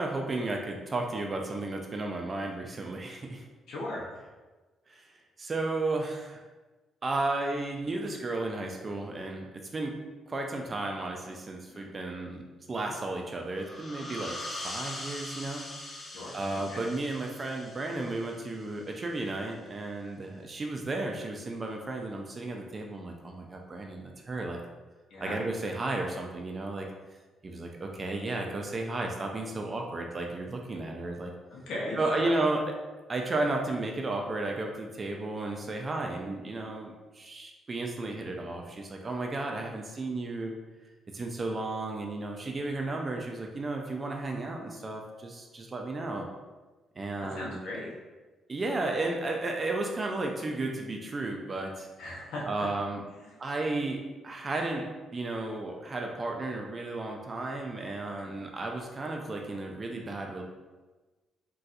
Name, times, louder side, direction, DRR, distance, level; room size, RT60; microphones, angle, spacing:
voice 1, 0.0-3.4 4.9-5.1 5.4-6.4 7.0-9.5 9.7-9.9 10.3-12.4 12.7-15.6 16.3-24.6 25.2-26.9 27.4-31.3 31.9-32.6 33.1-40.5 41.1-46.2 47.0-47.6 48.5-51.9 52.5-53.0 53.4-54.0 54.2-54.8 55.1-60.4, right 2 dB, 35° right, 1 dB, 0.4 m, -33 dB
voice 2, 3.7-4.1 11.7-11.9 16.1-16.9 25.1-25.4 31.5-32.3 42.7-42.9 47.2-47.9 52.0-52.7 58.1-58.4, left 1 dB, 75° left, -4 dB, 0.7 m, -38 dB
sound 1, 13.5-18.9, left 1 dB, 35° left, 0.7 m, -42 dB
4.0 x 2.3 x 2.5 m, 1.2 s
cardioid pair, 90°, 0 cm